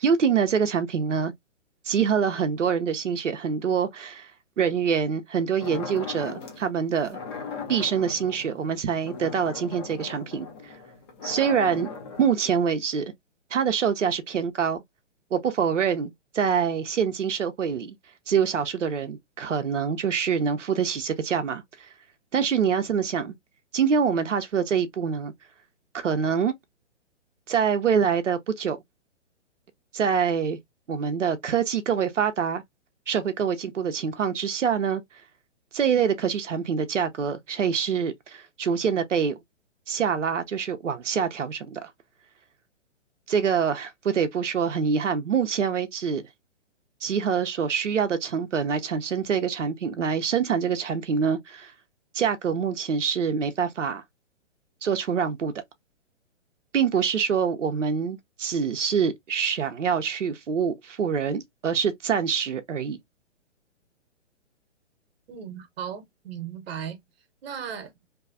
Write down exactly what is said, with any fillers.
Uding 呢，这个产品呢，集合了很多人的心血，很多人员、很多研究者他们的毕生的心血，我们才得到了今天这个产品。虽然目前为止它的售价是偏高，我不否认，在现今社会里，只有少数的人可能就是能付得起这个价码。但是你要这么想，今天我们踏出的这一步呢，可能在未来的不久，在我们的科技更为发达、社会更为进步的情况之下呢，这一类的科技产品的价格可以是逐渐的被下拉，就是往下调整的。这个不得不说很遗憾，目前为止集合所需要的成本来产生这个产品，来生产这个产品呢，价格目前是没办法做出让步的。并不是说我们只是想要去服务富人，而是暂时而已。嗯，好，明白。那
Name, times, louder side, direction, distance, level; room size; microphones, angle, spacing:
voice 1, 0.0-1.3 1.8-4.3 4.6-7.2 7.7-10.7 11.2-11.9 12.2-13.1 13.5-14.8 15.3-17.9 18.3-21.9 22.3-23.3 23.7-25.3 25.9-26.5 27.5-28.8 29.9-30.6 30.9-32.6 33.1-35.0 35.7-39.4 39.9-41.9 43.3-46.3 47.0-51.7 52.1-54.0 54.8-55.5 56.7-63.0, right 7 dB, 90° right, 0.6 m, -25 dB
sound 1, 5.6-6.6 7.0-12.3, left 5 dB, 20° left, 0.5 m, -38 dB
voice 2, 65.3-67.0 67.4-67.9, right 8 dB, 55° right, 0.9 m, -36 dB
2.7 x 2.3 x 2.4 m
figure-of-eight pair, 130°, 36 cm